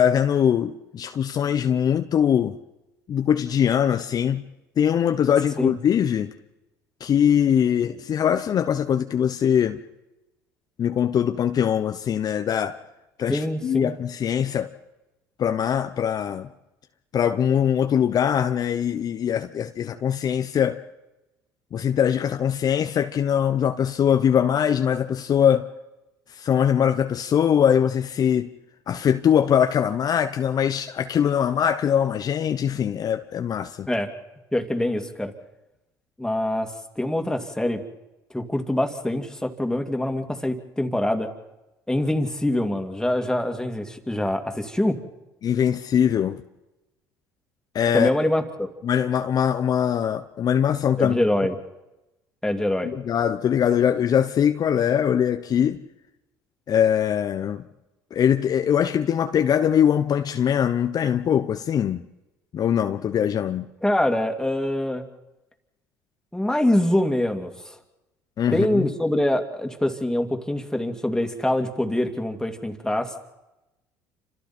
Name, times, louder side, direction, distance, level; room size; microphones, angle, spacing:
voice 1, 0.0-2.6 3.1-4.4 4.8-6.3 7.0-9.8 10.8-12.8 13.2-14.7 15.4-16.5 17.1-20.8 21.7-25.7 26.3-28.5 28.9-33.9 45.4-46.4 47.7-48.1 48.8-51.2 52.8-55.8 56.7-57.6 58.1-62.0 62.5-63.7 68.4-68.9, left 9 dB, 45° left, 0.9 m, -22 dB
voice 2, 13.3-13.9 33.9-34.1 34.5-35.3 36.2-37.8 38.3-41.3 41.9-45.0 47.9-48.7 51.0-51.6 52.4-52.9 63.8-65.1 66.3-67.8 68.5-73.1, left 1 dB, 5° left, 2.7 m, -24 dB
29.0 x 26.5 x 4.5 m
hypercardioid pair, 70°, 9 cm